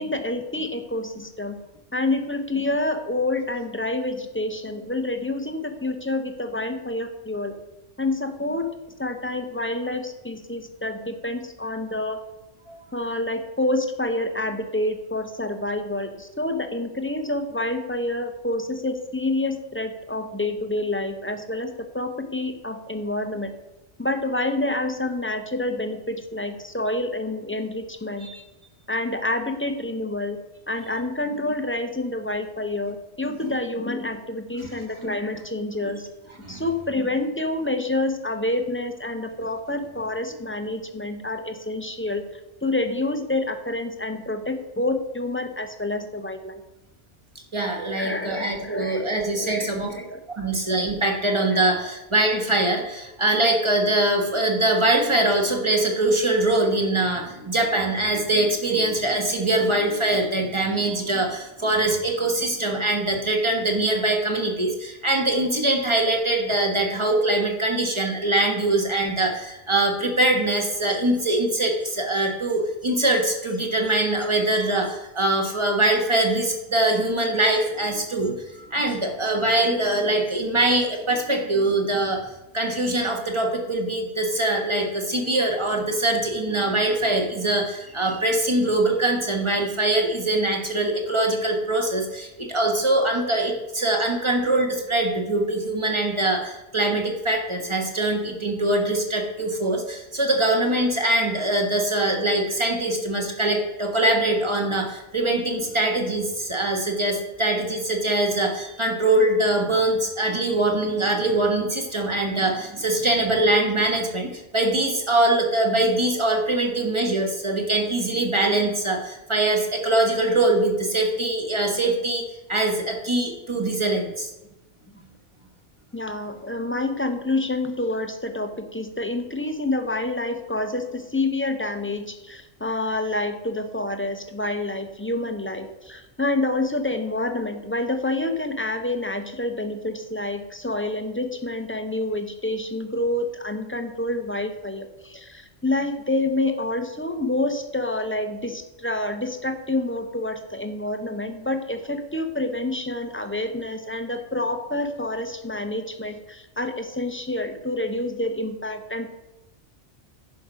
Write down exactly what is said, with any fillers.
the healthy ecosystem, and it will clear old and dry vegetation while reducing the future with the wildfire fuel and support certain wildlife species that depends on the uh, like post fire habitat for survival. So the increase of wildfire poses a serious threat of day to day life as well as the property of environment. But while there are some natural benefits like soil en- enrichment and habitat renewal and uncontrolled rise in the wildfire due to the human activities and the climate changes. So, preventive measures, awareness, and the proper forest management are essential to reduce their occurrence and protect both human as well as the wildlife. Yeah, like uh, as, you, as you said, some of is uh, impacted on the wildfire. Uh, like uh, the uh, the wildfire also plays a crucial role in uh, Japan, as they experienced a severe wildfire that damaged uh, forest ecosystem and uh, threatened the nearby communities. And the incident highlighted uh, that how climate condition, land use, and uh, uh, preparedness uh, ins- insects uh, to inserts to determine whether uh, uh, f- wildfire risk the human life as too. And uh, while uh, like in my perspective, the conclusion of the topic will be the sur- like the severe or the surge in uh, wildfire is a uh, pressing global concern. While fire is a natural ecological process, it also un- its uh, uncontrolled spread due to human and uh, climatic factors has turned it into a destructive force. So the governments and uh, the uh, like scientists must collect, uh, collaborate on uh, preventing strategies uh, such as strategies such as uh, controlled uh, burns, early warning, early warning system, and uh, sustainable land management. By these all, uh, by these all preventive measures, uh, we can easily balance uh, fire's ecological role with the safety, uh, safety as a key to resilience. Yeah, uh, my conclusion towards the topic is the increase in the wildlife causes the severe damage, uh, like to the forest, wildlife, human life, and also the environment. While the fire can have a natural benefits like soil enrichment and new vegetation growth, uncontrolled wildfire like they may also most uh, like dist- uh, destructive mode towards the environment, but effective prevention awareness and the proper forest management are essential to reduce their impact and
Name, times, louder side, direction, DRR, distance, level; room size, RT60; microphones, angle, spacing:
voice 1, 0.0-1.6 1.9-7.5 8.0-8.7 9.0-12.2 12.9-23.5 24.0-28.3 28.9-30.4 30.7-36.1 36.5-46.6 47.9-50.2 125.9-159.1, left 2 dB, 15° left, 7 dB, 0.6 m, -28 dB
voice 2, 47.5-49.9 50.4-82.2 82.5-122.2 122.5-124.3, right 2 dB, 25° right, 2 dB, 1.5 m, -23 dB
10.0 x 5.3 x 6.2 m, 1.0 s
omnidirectional pair, 1.2 m